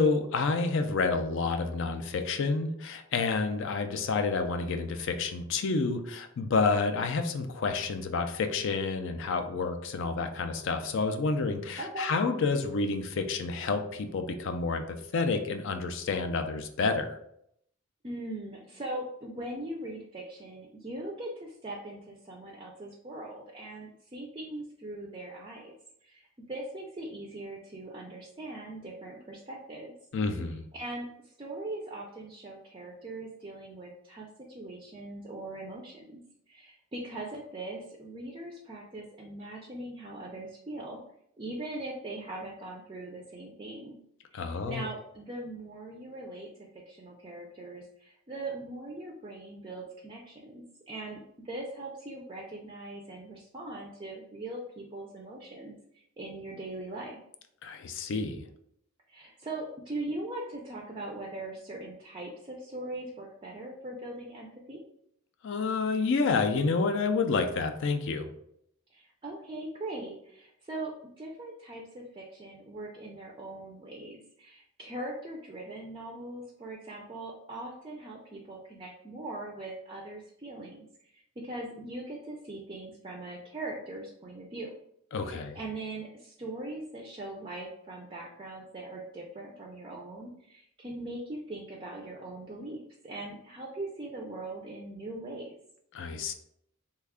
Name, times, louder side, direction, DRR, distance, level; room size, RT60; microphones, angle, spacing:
voice 1, 0.0-17.2 30.1-30.6 44.3-44.9 57.6-58.4 65.4-68.3 85.1-85.6 95.9-96.3, left 4 dB, 60° left, 7 dB, 0.4 m, -29 dB
voice 2, 11.8-12.1 18.0-25.7 26.0-29.9 30.7-36.2 36.5-41.0 41.4-44.0 44.3-46.5 46.9-57.2 59.1-64.8 68.9-70.9 71.2-80.9 81.1-84.7 85.2-95.5, right 2 dB, 25° right, -2 dB, 0.4 m, -41 dB
3.2 x 2.3 x 3.5 m, 0.73 s
head